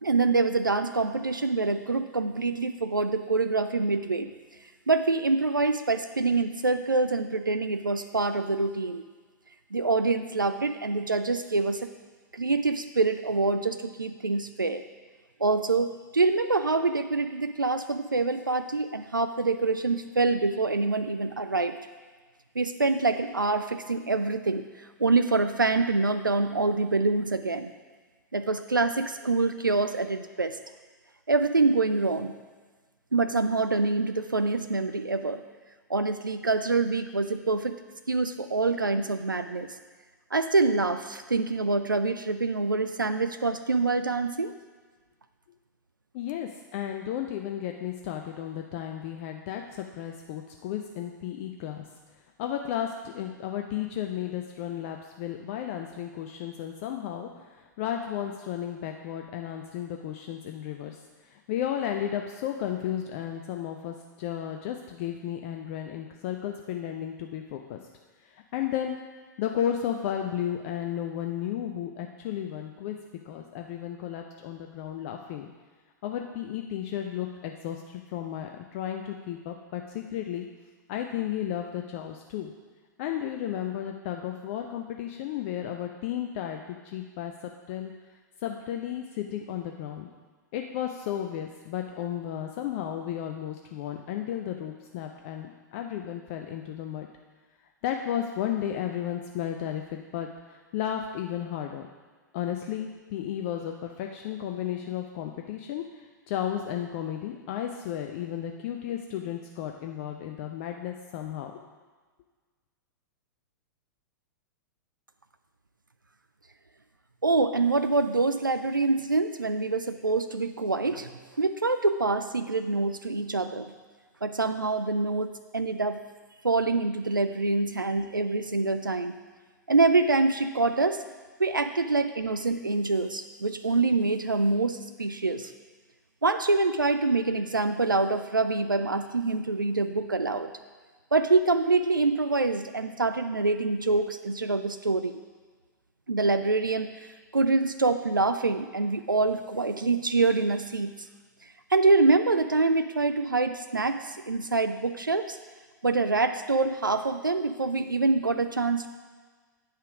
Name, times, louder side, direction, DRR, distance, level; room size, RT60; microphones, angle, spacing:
voice 1, 0.0-4.3 4.9-9.0 9.7-11.9 12.3-14.9 15.4-21.8 22.6-27.7 28.3-30.6 31.3-32.3 33.1-35.4 35.9-37.8 38.1-39.7 40.3-44.5 117.2-121.1 121.4-123.7 124.2-126.0 126.4-129.2 129.7-131.0 131.4-135.5 136.2-140.5 141.1-145.2 146.1-146.9 147.3-150.9 151.7-155.4 155.8-158.9, right 3 dB, 85° right, 9 dB, 0.4 m, -25 dB
voice 2, 46.1-51.9 52.4-67.8 68.2-69.0 69.4-73.0 73.2-75.5 76.0-80.5 80.9-82.5 83.0-87.9 88.4-90.1 90.5-97.1 97.8-101.9 102.3-111.5, left 10 dB, 40° left, 3 dB, 0.5 m, -33 dB
8.7 x 5.7 x 4.8 m, 1.4 s
figure-of-eight pair, 100°, 11 cm